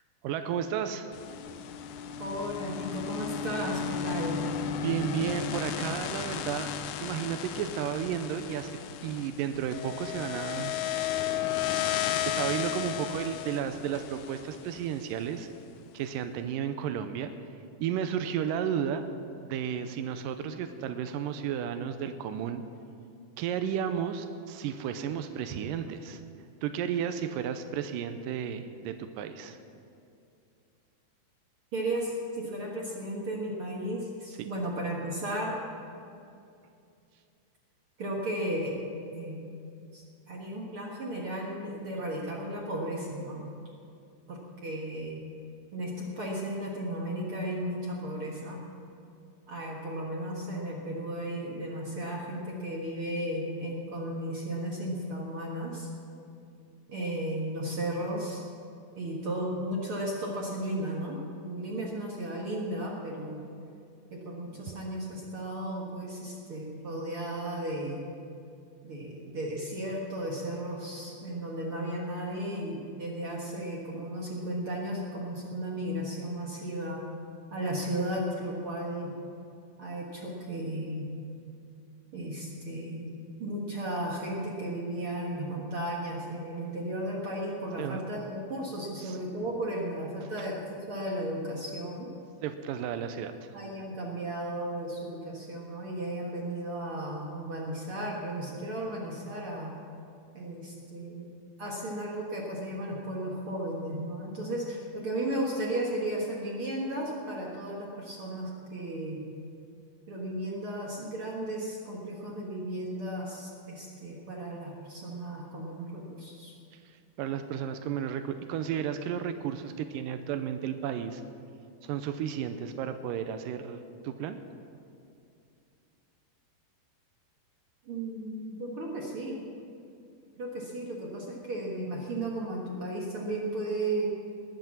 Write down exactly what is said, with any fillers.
Hola, ¿cómo estás? Hola Nico, ¿cómo estás? ¿Qué tal? Bien, bien, por acá, la verdad, imagínate que estaba viendo y hace, y dentro de poco se van a, estaba viendo como un poco el- de las, de las propuestas presidenciales que se han tenido en Colombia y me surgió la duda de si nosotros que tal vez somos ciudadanos del común, ¿qué haríamos si fuésemos presidentes? ¿Tú qué harías si fueras presidente de, de tu país? ¿Qué harías si fuera presidente de mi país? Sí. Bueno, para empezar, creo que eh, haría un plan general de, de erradicar la pobreza, ¿no? Porque en estos países de Latinoamérica hay mucha pobreza. Ah, por lo menos en el Perú hay demasiada gente que vive en condiciones infrahumanas en los cerros y todo, mucho de esto pasa en Lima, ¿no? Lima es una ciudad linda, pero que por muchos años ha estado pues este, rodeada de, de, de desierto, de cerros en donde no había nadie y desde hace como unos cincuenta años comenzó una migración masiva a la ciudad, lo cual ha hecho que este, mucha gente que vivía en las montañas, en el interior del país, por la Se, falta de recursos y sobre todo por el- la falta de acceso a la educación, se traslada a la ciudad. hayan cambiado de su ubicación, ¿no? Y hayan venido a urbanizar, pero ni siquiera a urbanizar, a, este, hacen algo que pues se llama los pueblos jóvenes, ¿no? Entonces, lo que a mí me gustaría sería hacer viviendas para todas las personas que pero viviendas grandes, complejos de viviendas, este, para las personas con menos recursos. Para las personas con menos recursos. ¿Y consideras que los recursos que tiene actualmente el país son suficientes para poder hacer tu plan? Mm, Yo creo que sí, creo que sí. Lo que pasa es que me imagino como en tu país también puede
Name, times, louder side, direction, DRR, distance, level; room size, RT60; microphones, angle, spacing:
voice 1, 0.2-1.1 4.8-6.7 7.0-10.7 12.3-15.5 15.9-17.3 17.8-19.1 19.4-22.6 23.4-26.2 26.6-29.6 87.8-88.0 89.0-89.2 90.4-90.5 92.4-93.5 117.2-121.2 121.8-124.4, right 8 dB, 85° right, 8 dB, 2.0 m, -33 dB
sound 1, 1.1-15.3, left 9 dB, 85° left, 1.8 m, -34 dB
voice 2, 2.2-4.4 31.7-35.6 38.0-38.8 39.1-39.6 39.9-43.4 44.3-45.3 45.7-48.6 49.5-55.9 56.9-58.4 59.0-63.4 64.1-68.0 68.8-77.1 77.5-79.1 79.8-81.1 82.1-83.1 83.4-92.1 93.5-99.8 100.3-101.3 101.6-109.2 110.1-116.5 127.8-129.4 130.4-134.1, right 1 dB, 55° right, -2 dB, 1.5 m, -34 dB
20.0 x 8.0 x 7.3 m, 2.6 s
omnidirectional pair, 4.5 m